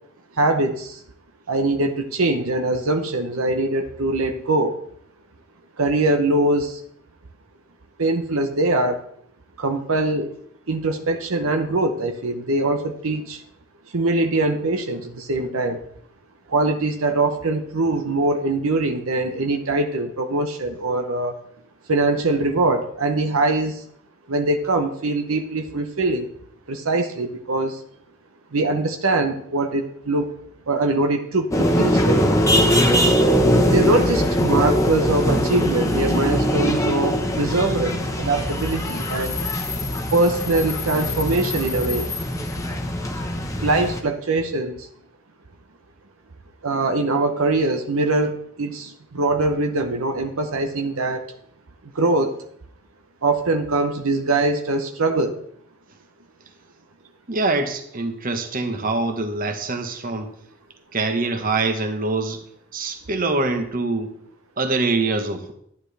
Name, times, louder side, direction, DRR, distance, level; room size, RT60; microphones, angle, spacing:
voice 1, 0.3-1.0 1.5-4.8 5.8-6.8 8.0-9.0 9.6-10.3 10.7-13.4 13.9-15.8 16.5-21.3 21.9-23.8 24.3-26.3 26.7-27.8 28.5-30.3 30.7-32.2 33.7-39.4 40.1-42.1 43.4-44.9 46.6-51.3 51.8-52.4 53.2-55.4, right 2 dB, 80° right, 6 dB, 0.9 m, -22 dB
sound 1, 31.5-44.0, equal, 15° left, 1.1 m, -21 dB
voice 2, 57.3-60.3 60.9-62.4 62.7-64.1 64.6-65.5, right 3 dB, 40° right, 6 dB, 1.2 m, -24 dB
12.0 x 9.9 x 3.4 m, 0.69 s
head